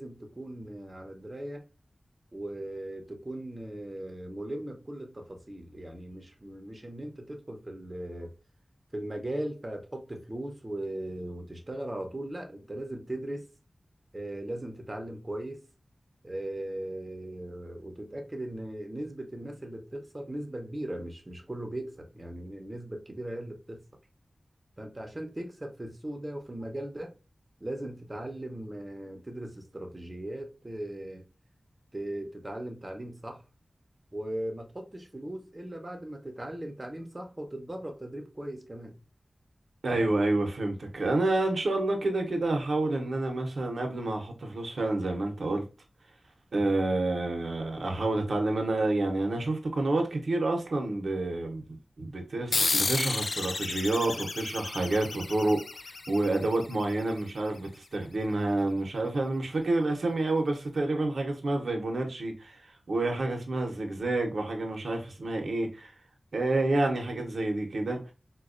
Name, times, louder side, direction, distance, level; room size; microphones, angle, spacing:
voice 1, 0.0-1.6 2.3-8.3 8.9-13.5 14.1-15.6 16.2-23.8 24.8-27.1 27.6-31.2 31.9-33.4 34.1-39.0, right 1 dB, 30° right, 0.7 m, -38 dB
voice 2, 39.8-45.6 46.5-51.6 52.0-55.6 56.1-65.9 66.3-68.0, right 2 dB, 85° right, 0.6 m, -29 dB
sound 1, 52.5-57.5, left 3 dB, 75° left, 0.3 m, -32 dB
4.1 x 2.2 x 2.4 m
wide cardioid pair, 70°, 0 cm